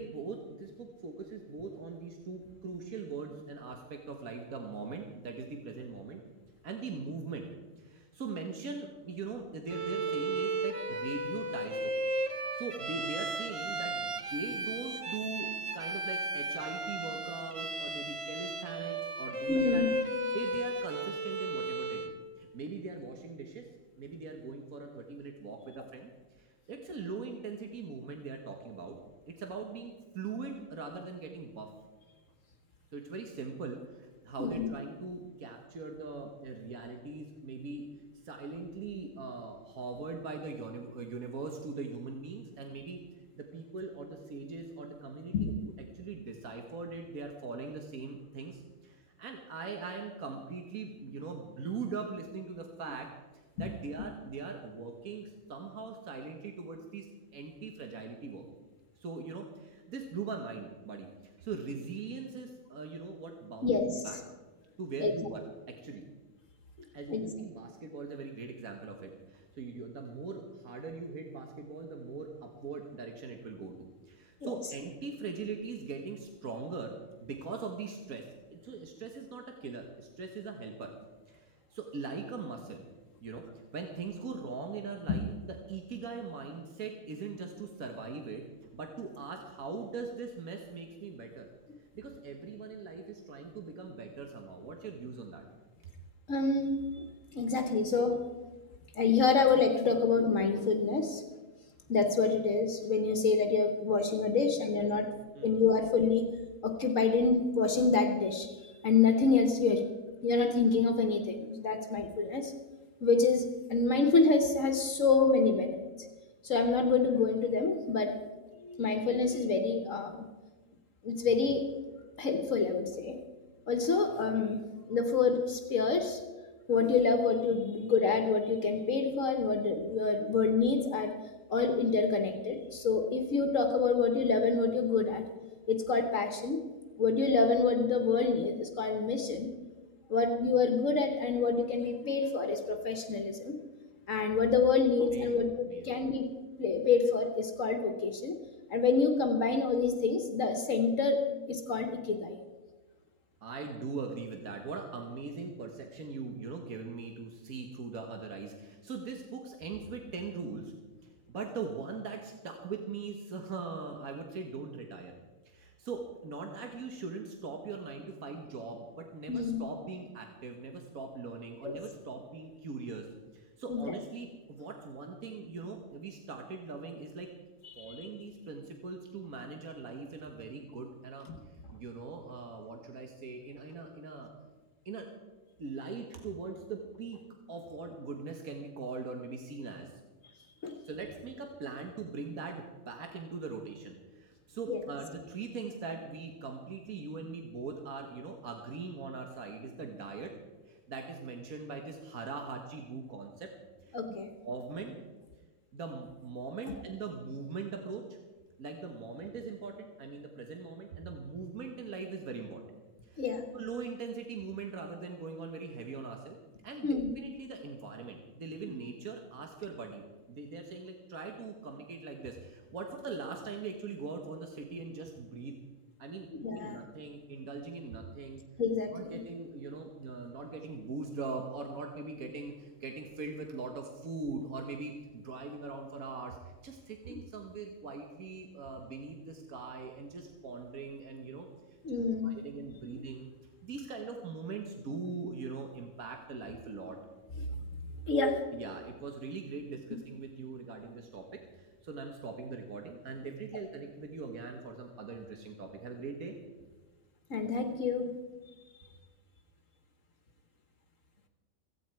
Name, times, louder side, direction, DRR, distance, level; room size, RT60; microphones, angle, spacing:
voice 1, 0.0-6.2 6.6-7.5 7.8-11.9 12.2-19.8 20.3-22.1 22.4-23.7 24.0-26.1 26.4-29.0 29.3-31.7 32.9-37.9 38.2-43.0 43.4-53.1 53.6-58.4 59.0-64.2 64.8-65.4 65.8-66.1 66.9-76.9 77.2-80.9 81.3-82.8 83.2-83.4 83.7-88.4 88.7-91.5 91.9-95.4 95.8-95.9 104.3-105.6 145.1-146.3 153.4-160.7 161.0-165.1 165.5-173.1 173.3-177.3 177.8-184.3 184.9-185.1 185.6-187.2 187.5-189.9 190.8-200.3 200.7-203.5 203.8-204.0 204.4-204.9 205.7-208.0 208.6-212.6 213.0-213.2 213.5-216.4 216.6-220.0 220.3-225.5 226.0-228.4 228.9-241.5 241.9-242.0 242.2-243.3 243.6-247.0 248.1-256.4, right 4 dB, 80° right, 3 dB, 1.7 m, -41 dB
Bowed string instrument, 9.7-22.2, right 2 dB, 30° right, 0.7 m, -35 dB
voice 2, 19.5-19.9 34.4-34.7 45.3-45.5 53.6-53.7 63.6-63.9 65.0-65.1 67.1-67.3 74.4-74.6 85.1-85.2 96.3-97.1 97.3-98.3 98.9-101.2 101.9-105.1 105.4-106.3 106.6-109.9 110.2-112.5 113.0-115.8 116.4-118.2 118.6-120.3 121.0-121.7 122.2-123.2 123.7-126.2 126.7-131.1 131.5-135.3 135.7-136.6 137.0-139.5 140.1-143.6 144.1-146.3 146.6-148.4 148.7-152.4 169.3-169.6 171.6-171.7 173.7-173.9 177.8-178.1 190.6-190.7 194.7-194.8 203.9-204.3 213.2-213.5 216.8-217.1 226.4-226.8 228.6-229.2 241.8-242.3 248.1-248.3 257.3-258.2, left 4 dB, 65° left, 6 dB, 1.4 m, -28 dB
16.0 x 15.5 x 4.6 m, 1.2 s
omnidirectional pair, 1.5 m